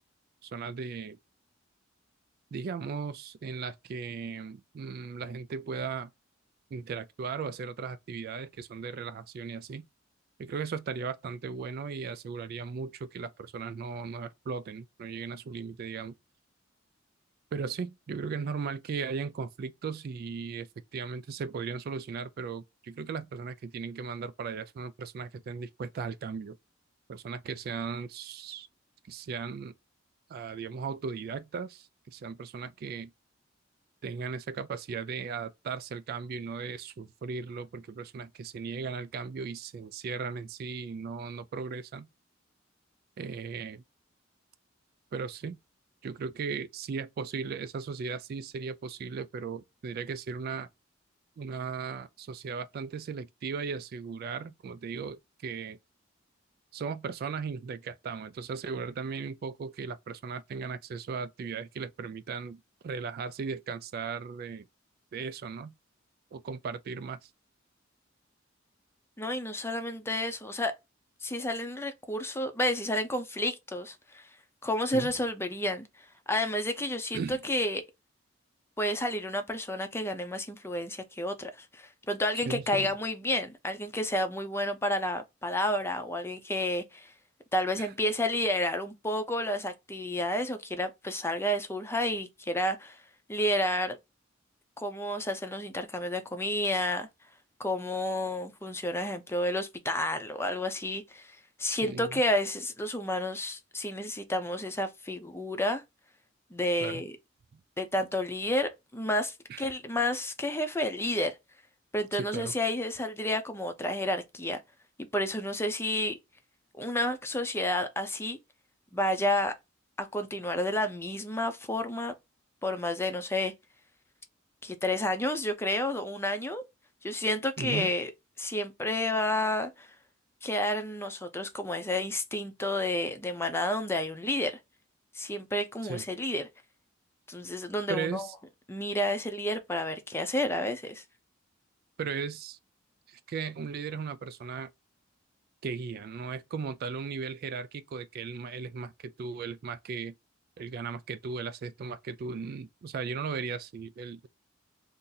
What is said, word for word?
zonas de, digamos, en las que mm, la gente pueda interactuar o hacer otras actividades que son de relajación y así. Yo creo que eso estaría bastante bueno y aseguraría mucho que las personas no, no exploten, no lleguen a su límite, digamos. Pero sí, yo creo que es normal que hayan conflictos y efectivamente se podrían solucionar, pero yo creo que las personas que tienen que mandar para allá son las personas que estén dispuestas al cambio, personas que sean, que sean, ah, digamos, autodidactas, que sean personas que tengan esa capacidad de adaptarse al cambio y no de sufrirlo, porque hay personas que se niegan al cambio y se encierran en sí y no, no progresan. Eh, pero sí, yo creo que sí es posible, esa sociedad sí sería posible, pero tendría que ser una, una sociedad bastante selectiva y asegurar, como te digo, que somos personas y nos desgastamos. Entonces asegurar también un poco que las personas tengan acceso a actividades que les permitan relajarse y descansar de, de eso, ¿no? O compartir más. No, y no solamente eso, o sea, si salen recursos, ve, si salen conflictos, ¿cómo se Mm. resolverían? Además de que yo siento que puede salir una persona que gane más influencia que otras. De pronto alguien que Sí, sí. caiga muy bien, alguien que sea muy bueno para la palabra o alguien que tal vez empiece a liderar un poco las actividades o quiera, pues salga de Surja y quiera liderar cómo se hacen los intercambios de comida, cómo funciona, ejemplo, el hospital o algo así. Siento Sí, que a veces los humanos sí necesitamos esa figura claro. de, de tanto líder, más que, más que jefe, líder. Pero entonces Sí, no sé si claro. ahí se saldría como otra jerarquía. Y por eso no sé si una sociedad así vaya a continuar de la misma forma por más de, no sé, que tres años, yo creo, o un año. Yo siento Ujú. que siempre va a quedar en nosotros como ese instinto de, de manada donde hay un líder. Siempre hay como Sí. ese líder. Entonces, es donde Pero uno es, mira a ese líder para ver qué hacer a veces. pero es, es que un líder es una persona que guía, no es como tal un nivel jerárquico de que él, ma- él es más que tú, él es más que, él gana más que tú, él hace esto más que tú. Mm, O sea, yo no lo vería así.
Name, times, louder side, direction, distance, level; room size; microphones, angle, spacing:
voice 1, 0.4-1.2 2.5-6.1 6.7-9.8 10.4-16.1 17.5-26.6 27.1-28.7 29.1-29.7 30.3-33.1 34.0-42.1 43.2-43.8 45.1-45.6 46.0-50.7 51.4-55.8 56.7-64.7 65.1-65.7 66.3-67.3 74.9-75.1 77.1-77.4 82.4-82.9 87.8-87.9 101.7-102.2 106.8-107.0 109.5-109.6 112.1-112.5 127.6-127.9 135.8-136.0 137.9-138.3 142.0-142.6 143.1-144.7 145.6-150.1 150.6-154.3, right 5 dB, 50° right, 0.3 m, -37 dB
voice 2, 69.2-70.7 71.2-74.3 74.6-75.9 76.3-77.8 78.8-87.1 87.5-93.0 93.3-94.0 94.8-97.1 97.6-105.8 106.5-107.1 107.8-111.4 111.9-114.6 115.1-116.2 116.8-118.4 118.9-119.5 120.0-122.1 122.6-123.5 124.6-126.6 127.0-128.1 128.4-129.9 130.4-134.6 135.1-136.4 137.3-138.3 138.7-141.0, left 1 dB, 15° left, 0.5 m, -30 dB
2.7 x 2.6 x 3.8 m
head